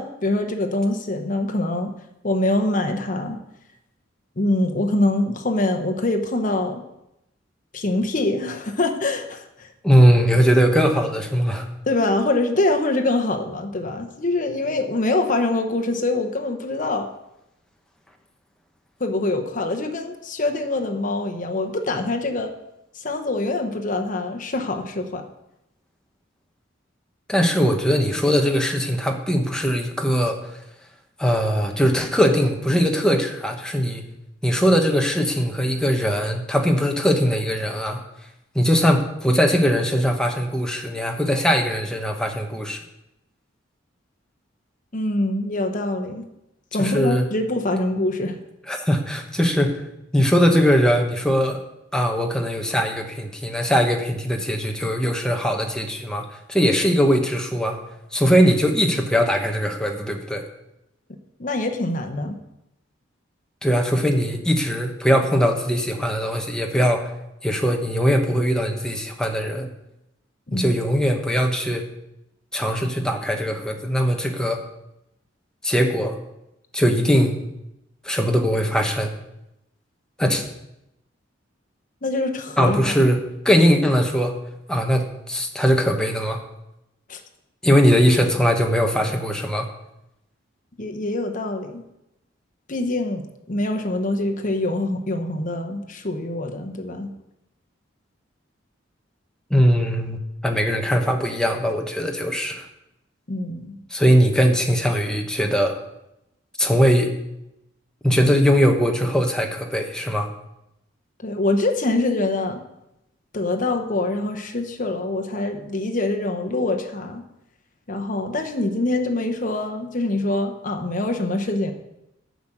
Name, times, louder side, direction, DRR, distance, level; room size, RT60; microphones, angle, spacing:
voice 1, 0.0-1.9 2.2-3.4 4.4-6.8 7.7-9.7 11.9-17.1 19.0-22.5 22.9-25.2 44.9-46.3 46.7-48.4 61.4-62.4 70.5-70.7 80.2-80.4 82.0-82.9 87.1-87.2 90.8-91.8 92.7-97.1 103.3-103.8 111.2-112.6 113.3-117.2 117.9-121.7, left 2 dB, 45° left, 4 dB, 1.0 m, -24 dB
voice 2, 9.8-11.7 27.3-30.4 31.2-34.0 34.4-38.0 38.5-42.8 46.8-47.3 48.7-49.8 50.1-51.6 51.9-57.8 58.1-60.4 63.6-67.0 67.4-69.7 70.5-71.8 72.5-74.6 75.6-76.2 76.7-77.4 78.0-79.1 80.2-80.4 82.6-84.3 84.7-86.4 87.6-89.7 99.5-102.6 103.9-105.7 106.6-107.1 108.0-110.3, equal, 5° left, 2 dB, 1.2 m, -20 dB
9.3 x 6.2 x 7.9 m, 0.87 s
head